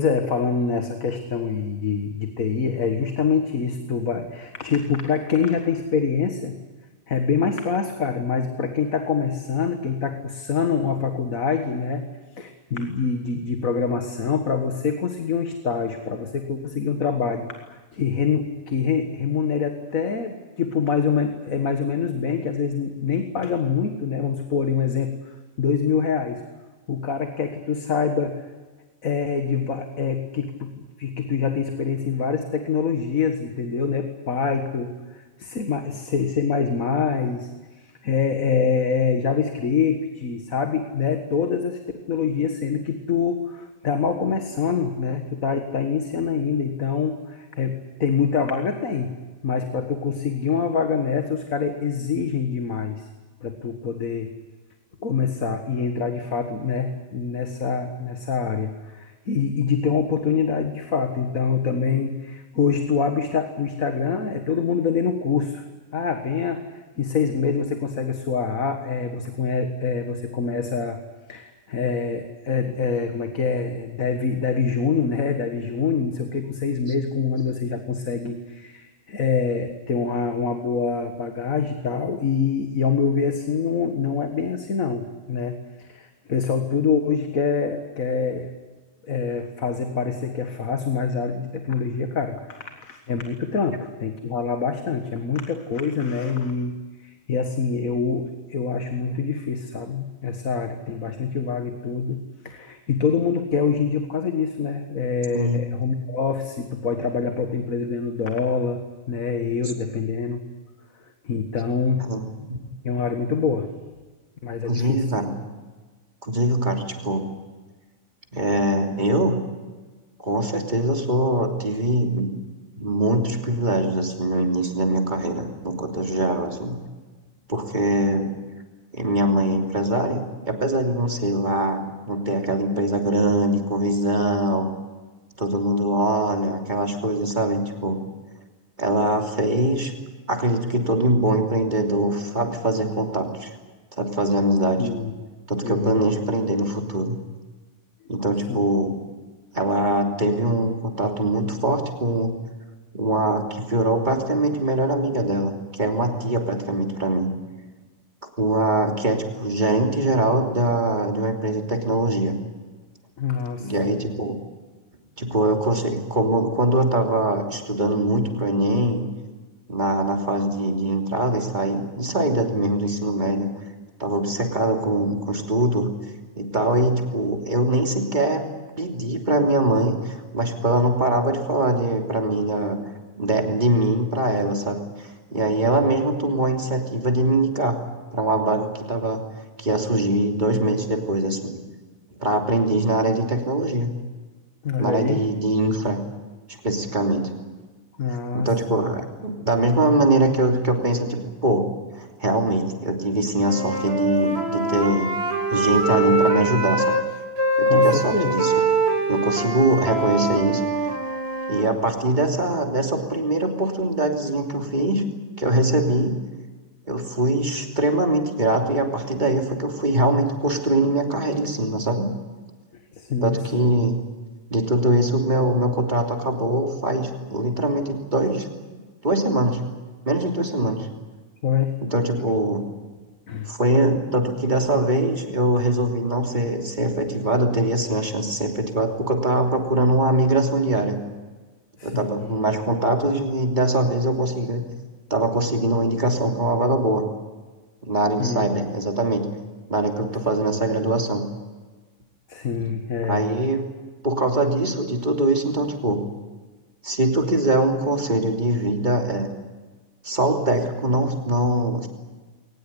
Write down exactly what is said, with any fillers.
É, falando nessa questão aí de, de T I, é justamente isso. Tu vai, tipo, para quem já tem experiência, é bem mais fácil, cara. Mas para quem está começando, quem está cursando uma faculdade, né, de, de, de, de programação, para você conseguir um estágio, para você conseguir um trabalho que, re, que re, remunere até, tipo, mais ou, menos, é mais ou menos bem, que às vezes nem paga muito, né? Vamos supor um exemplo, dois mil reais. O cara quer que tu saiba é, de, é, que, tu, que tu já tem experiência em várias tecnologias, entendeu? Né? Python, C, C, C++, é, é, JavaScript, sabe? Né? Todas as tecnologias, sendo que tu tá mal começando, né? Tu tá, tá iniciando ainda, então é, tem muita vaga, tem. Mas para tu conseguir uma vaga nessa, os caras exigem demais para tu poder começar e entrar de fato, né, nessa, nessa área. E, e de ter uma oportunidade de fato. Então também, hoje tu abre o Instagram, é todo mundo vendendo curso. Ah, venha, em seis meses você consegue a sua, é, você, conhece, é, você começa, é, é, é, como é que é, Dev, Dev Júnior, né, Dev Júnior, não sei o que, com seis meses, com um ano você já consegue é, ter uma, uma boa bagagem e tal. E, e ao meu ver, assim, não, não é bem assim não, né. O pessoal tudo hoje quer... quer É, fazer parecer que é fácil, mas a área de tecnologia, cara, é muito trampo, tem que ralar bastante, é muita coisa, né, e, e assim, eu, eu acho muito difícil, sabe, essa área, tem bastante vaga e tudo, e todo mundo quer hoje em dia por causa disso, né, é, home office, tu pode trabalhar para outra empresa ganhando dólar, né, euro, dependendo, então, é uma área muito boa, mas é difícil. Cara, contigo, cara, tipo, É, eu, com certeza, sou, tive muitos privilégios assim, no início da minha carreira, no contexto geral, assim, porque minha mãe é empresária, e apesar de não ser lá, não ter aquela empresa grande, com visão, todo mundo olha, aquelas coisas, sabe, tipo, ela fez, acredito que todo bom empreendedor sabe fazer contatos, sabe fazer amizade, tanto que eu planejo empreender no futuro. Então, tipo, ela teve um contato muito forte com uma que virou praticamente a melhor amiga dela, que é uma tia praticamente para mim, uma, que é, tipo, gerente geral da, de uma empresa de tecnologia. Nossa. E aí, tipo, tipo eu consegui, como, quando eu estava estudando muito para o Enem, na, na fase de, de entrada e saída, de saída mesmo do ensino médio, estava obcecado com, com estudo e tal, e tipo, eu nem sequer pedi pra minha mãe, mas tipo, ela não parava de falar de, pra mim, de, de mim pra ela, sabe? E aí ela mesma tomou a iniciativa de me indicar pra uma vaga que, tava, que ia surgir dois meses depois, assim, pra aprendiz na área de tecnologia, uhum. na área de, de infra, especificamente. Uhum. Então, tipo, da mesma maneira que eu, que eu penso, tipo, pô, realmente, eu tive sim a sorte de, de ter gente ali pra me ajudar, sabe? Eu tive a sorte disso. Eu consigo reconhecer isso. E a partir dessa, dessa primeira oportunidadezinha que eu fiz, que eu recebi, eu fui extremamente grato, e a partir daí foi que eu fui realmente construindo minha carreira em cima, sabe? Sim. Tanto que de tudo isso, meu, meu contrato acabou faz literalmente dois, duas semanas. Menos de duas semanas. Foi. Então, tipo, foi tanto que dessa vez eu resolvi não ser, ser efetivado, eu teria sim a chance de ser efetivado, porque eu estava procurando uma migração diária. Eu estava com mais contatos e dessa vez eu consegui, estava conseguindo uma indicação para uma vaga boa, na área de cyber, exatamente, na área que eu estou fazendo essa graduação. Sim, é. Aí, por causa disso, de tudo isso, então, tipo, se tu quiser um conselho de vida, é só o técnico não, não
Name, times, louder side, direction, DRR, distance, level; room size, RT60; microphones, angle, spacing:
voice 1, 0.0-6.6 7.1-12.0 12.4-26.4 26.9-28.3 29.0-30.7 31.0-37.5 38.0-41.8 42.1-47.7 48.0-49.1 49.4-53.1 53.4-54.3 55.0-65.7 65.9-71.0 71.3-88.5 89.0-96.8 97.0-102.2 102.4-108.8 109.1-110.4 111.2-112.0 112.8-113.7 114.4-115.1 144.8-145.1 145.6-146.0 148.5-148.6 163.2-163.9 185.6-185.8 194.6-195.2 198.0-198.5 207.7-208.3 223.0-223.7 231.4-231.8 233.3-233.5 241.8-242.4 248.2-248.5 250.5-250.6 252.3-253.2, left 6 dB, 85° left, 6 dB, 2.0 m, -25 dB
voice 2, 112.0-112.6 114.7-115.3 116.2-117.3 118.3-119.4 120.2-122.4 122.8-126.8 127.5-128.3 128.9-134.7 135.4-138.0 138.8-139.9 140.3-143.5 144.0-144.9 145.5-147.2 148.1-148.9 149.5-152.4 152.9-157.3 158.4-162.3 163.6-164.4 165.2-169.1 169.7-173.5 174.0-175.9 176.4-178.4 178.8-182.8 183.2-187.8 188.1-189.2 189.6-191.6 192.2-193.9 194.8-196.0 196.6-197.3 198.3-201.7 202.0-205.1 205.5-207.0 207.6-208.5 209.1-210.7 211.5-215.0 215.4-216.2 216.9-222.1 223.2-224.0 224.5-228.5 229.0-229.6 230.1-230.9 231.8-232.7 233.5-241.0 241.8-244.6 245.1-247.0 247.8-249.3 249.7-251.3 253.0-253.6 254.0-256.1 256.8-259.3 260.0-261.9, right 1 dB, 35° right, 3 dB, 3.2 m, -22 dB
Wind instrument woodwind instrument, 203.4-207.0 207.4-211.6, right 2 dB, 50° right, 3.1 m, -23 dB
22.0 x 19.5 x 10.0 m, 1.3 s
omnidirectional pair, 1.4 m